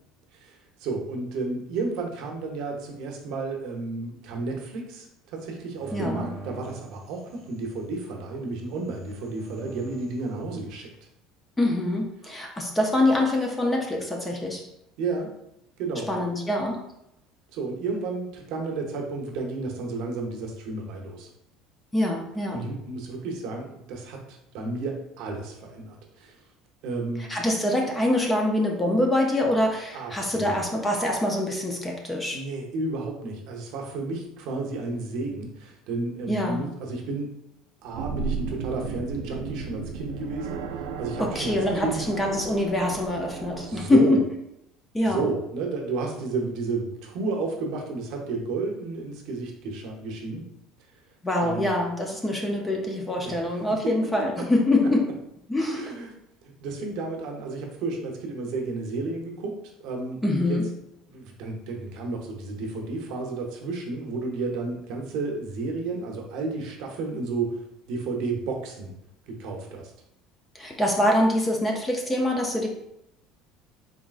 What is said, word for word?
So, und ähm, irgendwann kam dann ja zum ersten Mal ähm, kam Netflix tatsächlich auf den ja. Markt. Da war das aber auch noch ein D V D-Verleih, nämlich ein Online-D V D-Verleih. Die haben mir die Dinger nach Hause geschickt. Mhm. Also das waren die Anfänge von Netflix tatsächlich. Ja, genau. Spannend, ja. So, und irgendwann kam dann der Zeitpunkt, wo da ging das dann so langsam mit dieser Streamerei los. Ja, ja. Und ich muss wirklich sagen, das hat bei mir alles verändert. Ähm, Hat es direkt eingeschlagen wie eine Bombe bei dir oder hast du da erstmal, warst du erstmal so ein bisschen skeptisch? Nee, überhaupt nicht. Also es war für mich quasi ein Segen. Denn ähm, ja. also ich bin, A, bin ich ein totaler Fernseh-Junkie schon als Kind gewesen. Also ich okay, und dann hat sich ein ganzes Universum eröffnet. So. ja. So, ne? Du hast diese, diese Truhe aufgemacht und es hat dir golden ins Gesicht geschienen. Wow, ähm, ja, das ist eine schöne bildliche Vorstellung, auf jeden Fall. Das fing damit an, also ich habe früher schon als Kind immer sehr gerne Serien geguckt. Ähm, mhm. jetzt, dann, dann kam noch so diese D V D-Phase dazwischen, wo du dir dann ganze Serien, also all die Staffeln in so D V D-Boxen gekauft hast. Das war dann dieses Netflix-Thema, dass du die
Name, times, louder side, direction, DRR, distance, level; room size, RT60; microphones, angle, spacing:
voice 1, 0.3-11.1 15.0-15.3 15.8-16.1 17.5-21.3 22.5-26.4 26.8-27.3 29.9-30.6 32.3-37.3 37.8-40.6 41.0-42.0 43.6-44.2 45.1-50.4 51.4-51.7 53.2-53.9 54.4-54.5 55.7-56.1 56.4-59.6 59.8-60.6 61.1-67.6 67.9-68.9 69.3-69.9, right 3 dB, 55° right, 2 dB, 0.7 m, -32 dB
sound 1, 5.8-7.7 8.7-10.2, right 2 dB, 10° right, 1.0 m, -42 dB
voice 2, 5.9-6.3 11.6-14.6 16.1-16.8 21.9-22.6 27.3-32.4 36.3-36.6 41.2-44.2 44.9-45.3 51.2-55.1 55.5-55.9 60.2-60.6 70.5-72.7, left 1 dB, 10° left, 1 dB, 0.4 m, -24 dB
sound 2, 37.9-43.9, right 5 dB, 90° right, 0.4 m, -34 dB
4.0 x 3.6 x 2.3 m, 0.79 s
cardioid pair, 180°, 0 cm